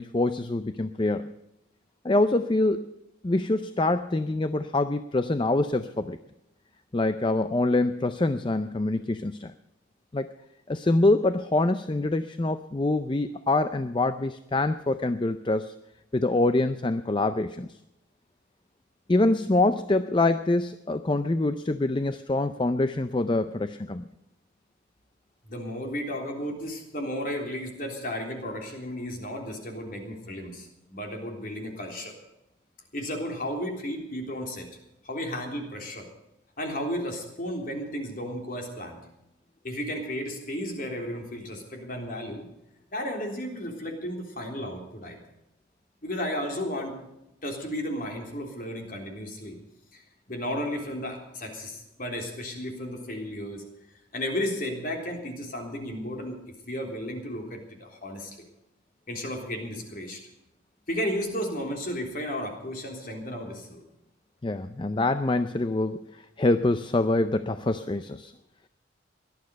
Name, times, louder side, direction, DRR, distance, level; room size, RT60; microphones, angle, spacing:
voice 1, 0.0-1.3 2.0-2.9 3.2-6.2 6.9-9.5 10.1-10.3 10.7-15.7 16.1-17.7 19.1-24.1 64.4-68.3, left 2 dB, 25° left, 11 dB, 0.5 m, -25 dB
voice 2, 25.5-32.2 32.9-34.7 35.0-36.1 36.6-39.0 39.6-42.5 42.9-45.2 46.0-47.0 47.4-49.6 49.9-50.0 50.3-53.6 54.1-58.5 59.1-60.2 60.9-63.8, equal, 45° left, 2 dB, 3.5 m, -33 dB
18.0 x 12.0 x 5.3 m, 0.90 s
head